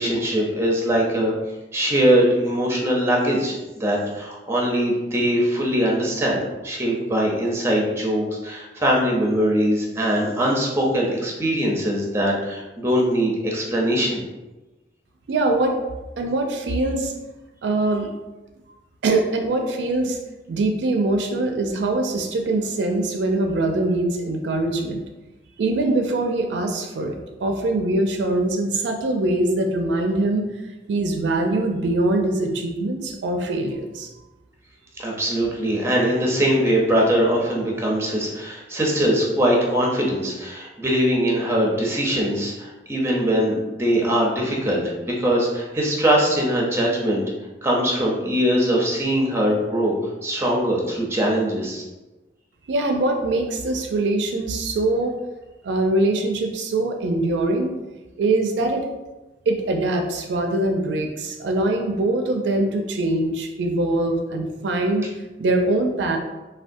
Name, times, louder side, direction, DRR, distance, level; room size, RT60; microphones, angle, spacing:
voice 1, 0.0-1.3 1.7-14.2 35.0-47.2 47.6-49.9 50.2-51.8, equal, 15° right, -2 dB, 0.5 m, -21 dB
voice 2, 15.3-15.8 16.2-17.1 17.6-18.1 19.0-20.2 20.5-25.0 25.6-30.5 30.9-34.1 52.7-55.2 55.6-57.7 58.2-58.8 59.5-65.1 65.4-66.2, right 2 dB, 80° right, 3 dB, 0.4 m, -23 dB
3.5 x 2.2 x 2.6 m, 1.1 s
head